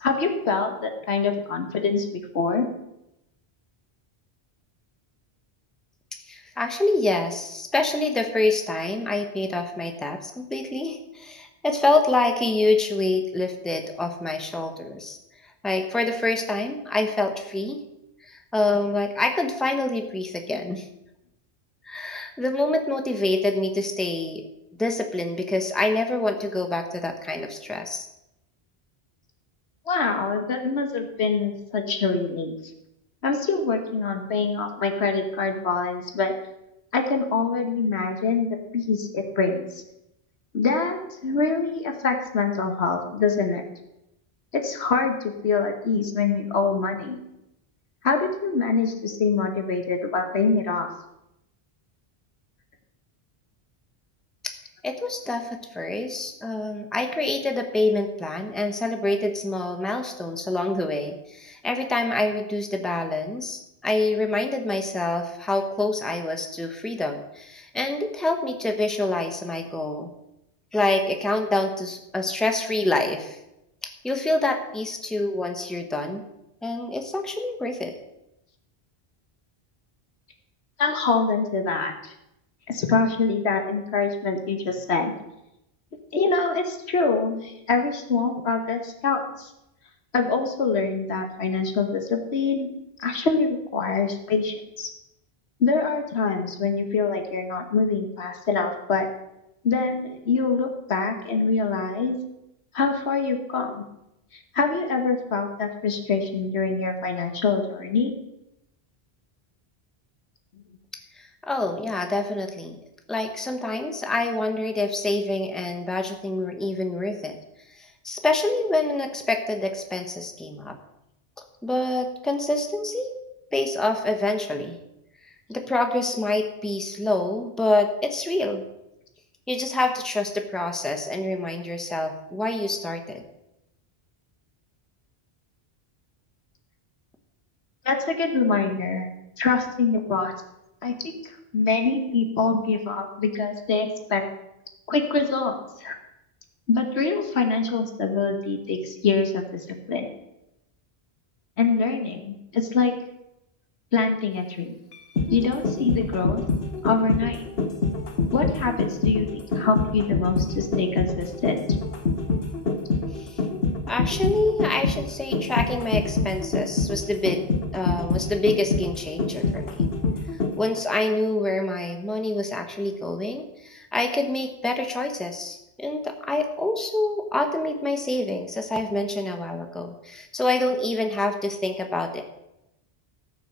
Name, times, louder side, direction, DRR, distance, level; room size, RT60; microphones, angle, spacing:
voice 1, 0.0-2.7 29.9-32.6 33.2-36.3 36.9-38.5 38.7-39.8 40.5-43.6 44.5-47.2 48.0-50.9 80.8-82.1 82.7-85.1 86.1-89.5 90.1-92.7 93.0-94.9 95.6-99.1 99.6-102.2 102.7-103.8 104.5-108.1 137.8-139.1 139.4-140.3 140.8-144.2 144.9-145.9 146.7-150.1 151.6-152.9 153.9-154.7 155.3-156.4 156.8-157.4 158.3-161.6, left 4 dB, 90° left, 5 dB, 1.5 m, -24 dB
voice 2, 6.3-15.2 15.6-17.8 18.2-20.9 21.9-24.4 24.8-28.1 54.8-70.1 70.7-73.4 74.0-76.2 76.6-77.9 111.2-112.8 113.1-117.4 117.8-120.7 121.6-123.2 123.5-124.8 125.5-128.6 129.5-133.2 163.1-163.4 163.9-167.4 167.7-169.7 170.6-182.2, left 2 dB, ahead, 4 dB, 1.1 m, -26 dB
sound 1, 154.9-170.8 171.1-171.2, left 4 dB, 70° left, 1.4 m, -25 dB
14.0 x 6.3 x 6.6 m, 0.86 s
omnidirectional pair, 1.1 m